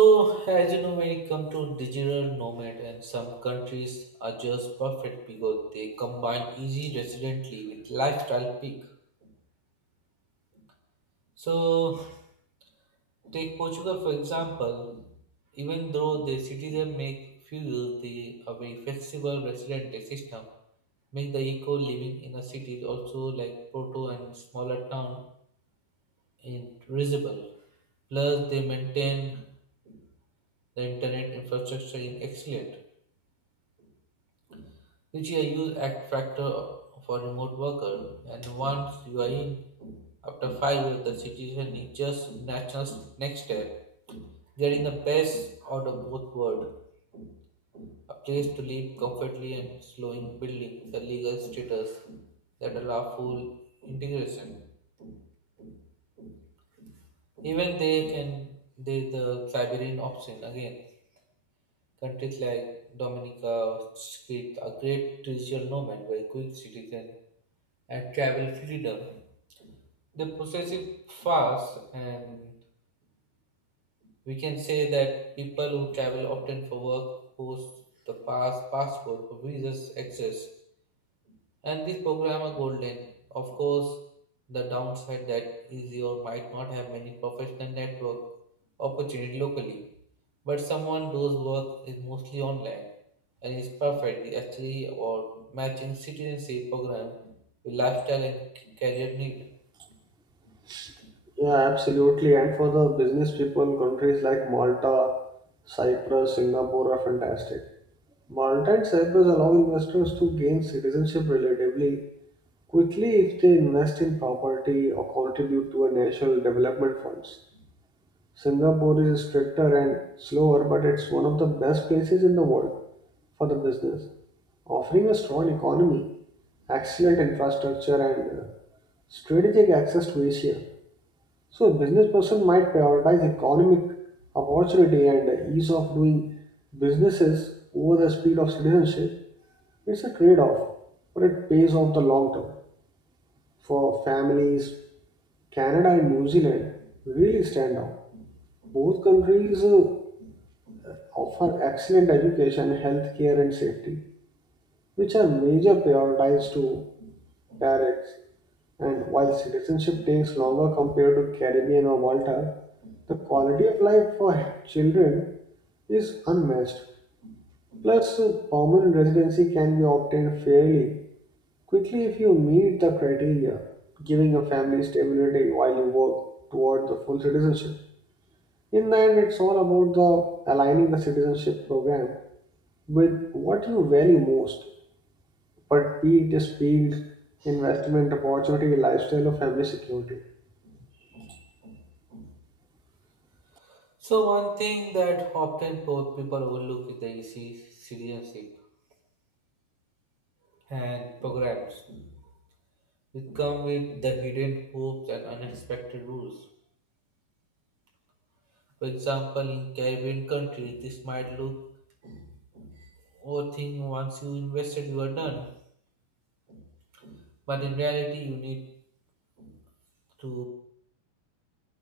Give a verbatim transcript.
So, as you know, when it comes to digital nomad, and some countries are just perfect because they combine easy residently with lifestyle peak. So, take Portugal for example. Even though the citizens make fuel, the a very flexible resident system make the eco living in a city also like Porto and smaller town invisible. Plus, they maintain the internet infrastructure in excellent, which is a huge act factor for remote worker. And once you are in, after five years, the citizen is just natural next step, getting the best out of both worlds. A place to live comfortably and slowing building the legal status that allow full integration. Even they can they the Siberian option again. Countries like Dominica, Crete are great digital nomad, very quick citizen and travel freedom. They process it fast, and we can say that people who travel often for work post the pass passport for visas access, and this program are golden. Of course, the downside that easy or might not have many professional network opportunity locally, but someone whose work is mostly online and is perfect actually or matching citizenship program with lifestyle and career need. Yeah, absolutely. And for the business people, countries like Malta, Cyprus, Singapore are fantastic. Malta and Cyprus allow investors to gain citizenship relatively quickly if they invest in property or contribute to a national development funds. Singapore is stricter and slower, but it's one of the best places in the world for the business, offering a strong economy, excellent infrastructure, and uh, strategic access to Asia. So a business person might prioritize economic opportunity and ease of doing businesses over the speed of citizenship. It's a trade-off, but it pays off the long term. For families, Canada and New Zealand really stand out. Both countries uh, offer excellent education, healthcare, and safety, which are major prioritized to parents. And while citizenship takes longer compared to Caribbean or Malta, the quality of life for children is unmatched. Plus, uh, permanent residency can be obtained fairly quickly if you meet the criteria, giving a family stability while you work toward the full citizenship. In the end, it's all about the aligning the citizenship program with what you value most, but be it speed, investment opportunity, lifestyle, or family security. So one thing that often po- people overlook is the easy citizenship and programs, which come with the hidden hopes and unexpected rules. For example, in Caribbean countries, this might look overthink once you invested, you are done. But in reality, you need to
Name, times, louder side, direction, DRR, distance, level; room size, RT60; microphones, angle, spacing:
voice 1, 0.0-8.8 11.4-12.2 13.2-15.1 15.5-17.2 17.5-20.4 21.1-25.2 26.4-27.5 28.1-29.4 29.9-30.0 30.8-32.7 34.5-34.7 35.1-36.7 37.0-43.7 44.1-44.3 44.6-46.7 47.1-47.3 47.7-47.9 48.2-52.2 52.6-53.5 53.8-54.6 55.0-55.2 55.6-55.8 56.2-56.3 56.8-56.9 57.4-58.5 58.8-60.8 62.0-67.1 67.9-69.2 69.6-69.8 70.1-72.5 74.3-77.1 77.4-77.6 78.1-80.5 81.6-84.0 84.5-88.2 88.8-89.8 90.4-92.9 93.4-97.3 97.6-98.4 98.8-99.4 101.0-101.1 126.7-126.8 148.1-148.3 148.6-148.8 150.7-150.9 151.2-151.3 157.0-157.1 157.5-157.7 159.9-160.0 162.8-163.0 167.2-167.4 167.7-167.9 172.0-172.1 174.1-174.2 187.4-187.5 191.1-191.8 192.1-192.3 193.7-198.5 200.7-202.1 203.1-206.4 208.8-211.6 212.0-212.2 212.5-212.9 213.2-215.5 216.5-216.6 217.0-218.6 219.4-219.6 220.2-220.4, right 4 dB, 40° right, 6 dB, 4.7 m, -30 dB
voice 2, 101.4-105.2 105.7-107.6 108.3-112.0 112.7-117.4 118.4-122.7 123.4-124.0 124.7-126.1 126.7-128.5 129.1-130.6 131.5-133.9 134.3-136.3 136.7-137.5 137.7-139.1 139.9-140.6 141.1-142.5 143.7-144.7 145.5-146.7 147.1-147.9 148.7-149.9 150.8-154.0 155.0-156.8 157.6-158.0 158.8-162.5 163.1-165.2 165.9-166.8 167.8-171.0 171.7-173.6 174.0-176.2 176.5-177.7 178.7-182.2 182.9-184.6 185.7-187.0 187.4-190.2, right 1 dB, 5° right, 5 dB, 0.3 m, -22 dB
26.5 x 20.5 x 6.5 m, 0.69 s
omnidirectional pair, 4.0 m